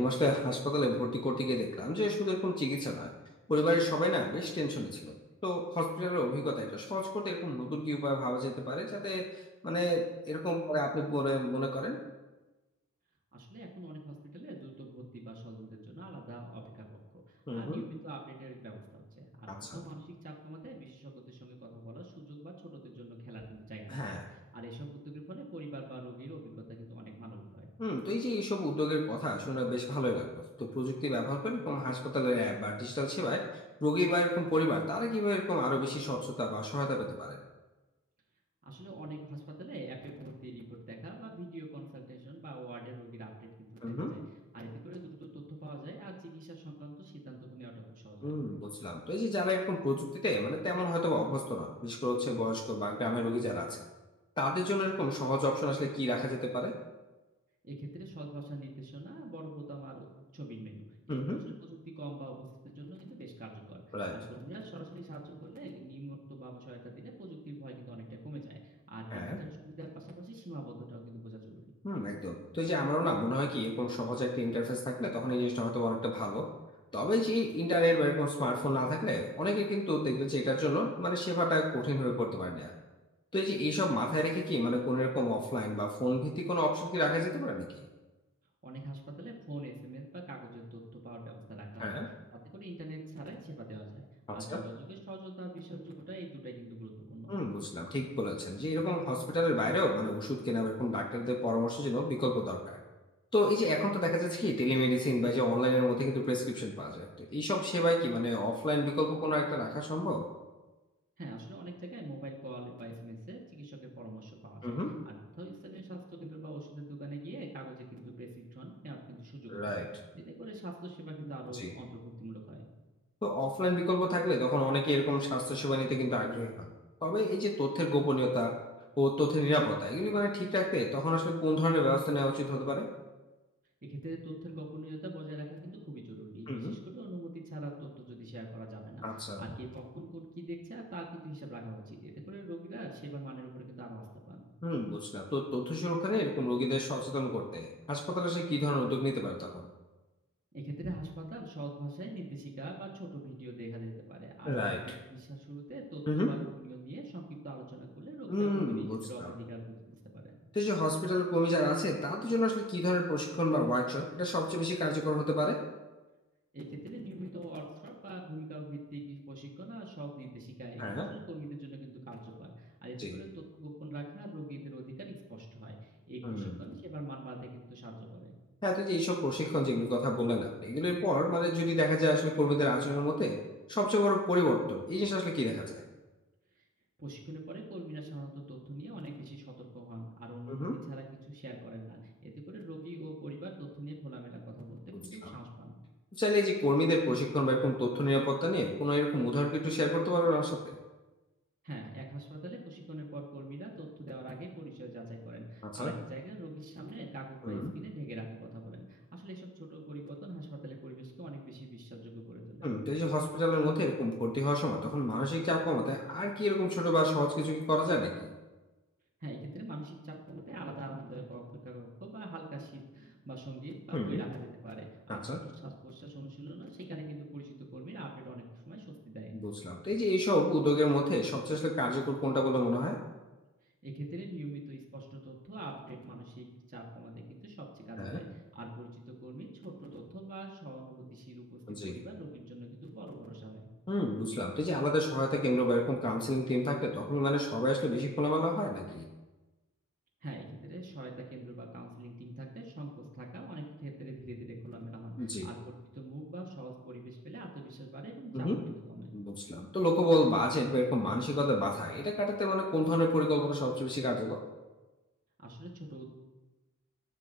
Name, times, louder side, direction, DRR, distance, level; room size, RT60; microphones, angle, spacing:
voice 1, 0.0-3.1 3.5-5.1 5.4-9.3 9.6-12.0 17.5-17.8 19.5-19.8 23.9-24.2 27.8-33.4 33.8-37.4 43.8-44.1 48.2-53.8 54.4-56.7 61.1-61.4 63.9-64.2 69.1-69.4 71.8-76.5 76.9-82.7 83.3-87.9 91.8-92.1 94.5-94.6 97.3-102.8 103.3-110.2 114.6-114.9 119.5-119.9 121.5-121.7 123.2-126.7 127.0-128.5 129.0-132.9 136.5-136.7 139.0-139.4 144.6-149.7 154.5-154.8 156.1-156.3 158.3-159.3 160.5-165.6 170.8-171.1 173.0-173.1 176.2-176.6 178.6-183.4 183.7-185.8 190.5-190.7 195.2-195.3 196.2-200.7 205.7-205.9 207.4-207.7 212.6-218.3 223.9-224.2 225.1-225.4 229.3-233.0 238.0-238.2 241.7-242.0 243.9-249.0 255.2-255.5 258.3-258.6 259.1-264.4, left 1 dB, 20° left, 2 dB, 0.7 m, -30 dB
voice 2, 13.3-27.7 38.6-44.2 44.5-48.5 57.6-60.1 60.3-60.8 61.1-71.6 88.6-92.1 92.5-97.4 111.2-114.8 115.0-119.9 120.1-122.7 133.8-144.5 150.5-160.4 166.5-178.4 187.0-195.8 201.6-212.8 219.2-229.4 233.8-243.7 250.2-259.2 265.4-266.1, right 1 dB, 40° right, -1 dB, 1.3 m, -44 dB
13.0 x 6.6 x 2.6 m, 1.1 s
head